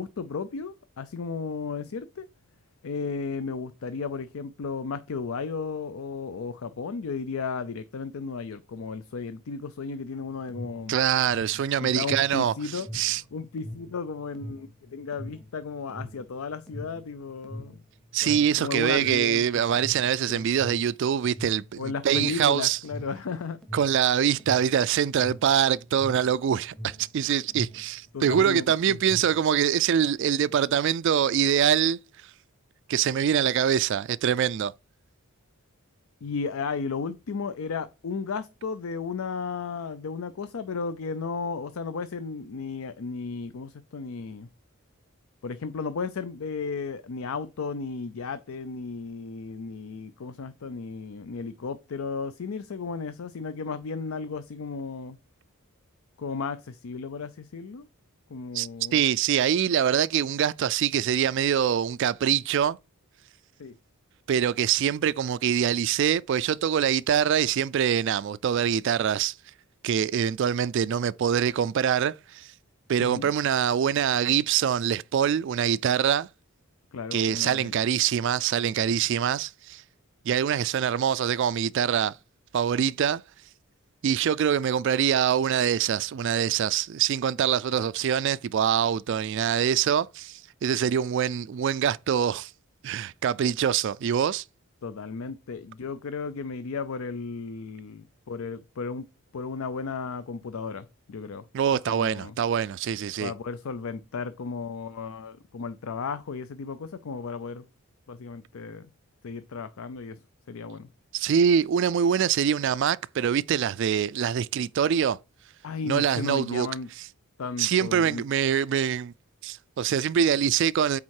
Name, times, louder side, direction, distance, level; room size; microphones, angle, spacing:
voice 1, 0.0-2.3 2.8-11.0 11.8-17.8 18.2-19.5 20.3-20.4 21.8-23.6 28.1-28.9 36.2-44.5 45.4-55.2 56.2-57.9 58.3-59.0 63.6-63.8 73.0-73.3 76.9-77.7 94.8-99.1 99.3-101.4 101.7-102.3 103.2-107.6 108.1-108.9 109.2-110.2 110.5-110.9 115.6-116.9 117.4-118.2, left 4 dB, 70° left, 0.5 m, -34 dB
Alarm, 10.5-27.9 28.2-29.5, equal, 5° left, 0.8 m, -41 dB
voice 2, 10.9-12.5 12.9-13.2 18.1-22.8 23.7-32.0 32.9-34.7 58.5-62.8 64.3-69.3 69.8-72.5 72.9-76.3 77.1-79.8 80.3-82.1 82.5-83.2 84.0-92.5 92.8-94.4 101.5-103.3 111.1-115.2 115.9-116.7 117.6-119.1 119.4-121.0, right 8 dB, 55° right, 0.3 m, -24 dB
8.6 x 3.6 x 4.7 m
head